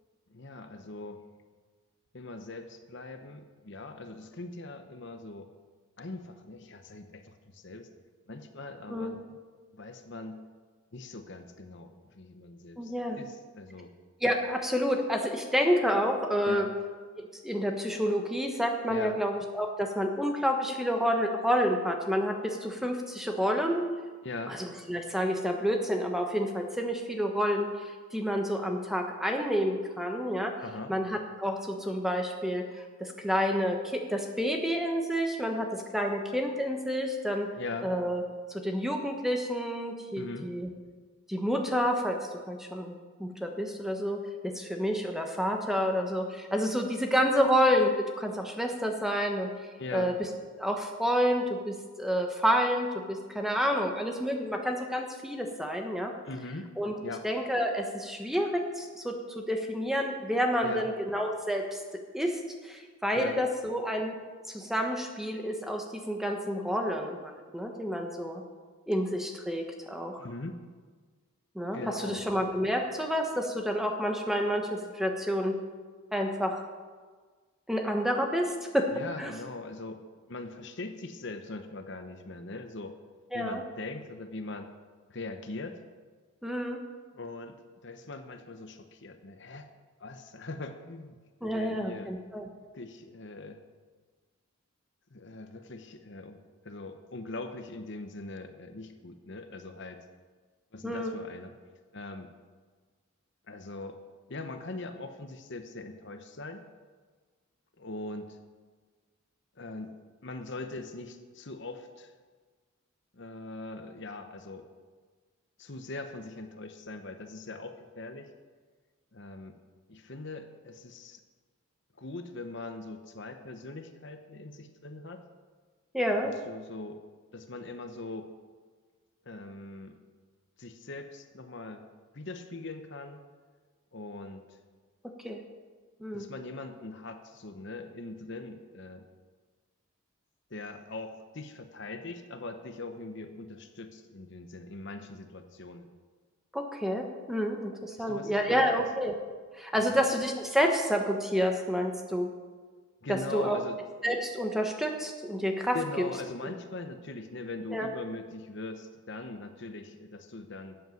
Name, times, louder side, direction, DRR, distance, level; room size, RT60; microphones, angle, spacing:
voice 1, 0.3-1.3 2.1-5.5 6.0-7.9 8.3-9.2 9.7-10.4 10.9-13.9 16.5-16.8 18.9-19.2 24.2-24.6 30.6-31.0 37.6-37.9 40.2-40.5 49.8-50.1 56.2-56.7 57.0-57.3 60.6-60.9 63.1-63.4 70.2-70.6 71.7-72.2 78.9-83.0 83.3-84.7 85.1-85.8 87.1-89.7 90.0-91.2 91.4-92.1 92.7-93.6 95.1-96.4 96.6-100.0 100.7-101.6 101.9-102.3 103.5-104.0 104.3-106.7 107.8-108.4 109.6-112.1 113.1-114.7 115.6-118.3 119.1-119.6 119.9-121.2 122.0-125.2 126.2-127.0 127.3-128.3 129.3-130.0 130.6-131.9 132.1-133.2 133.9-134.6 136.1-139.1 140.5-145.9 148.0-148.9 149.7-150.0 153.0-153.8 155.7-160.8, left 2 dB, 55° left, 7 dB, 0.9 m, -41 dB
voice 2, 12.8-13.2 14.2-16.7 17.2-23.8 24.5-30.5 30.9-32.7 33.0-37.5 37.8-38.2 38.5-40.7 41.3-42.2 42.5-49.5 49.9-50.1 50.5-56.1 56.8-57.0 57.2-61.8 62.1-64.1 64.5-68.4 68.9-70.2 71.5-75.5 76.1-76.6 77.7-78.9 79.2-79.3 83.3-83.6 86.4-86.8 91.4-92.5 100.8-101.1 125.9-126.3 135.2-135.4 136.0-136.3 146.5-149.1 149.5-152.3 153.1-153.6 154.0-155.8 157.7-157.9, equal, ahead, 3 dB, 1.2 m, -29 dB
12.5 x 8.3 x 7.8 m, 1.5 s
head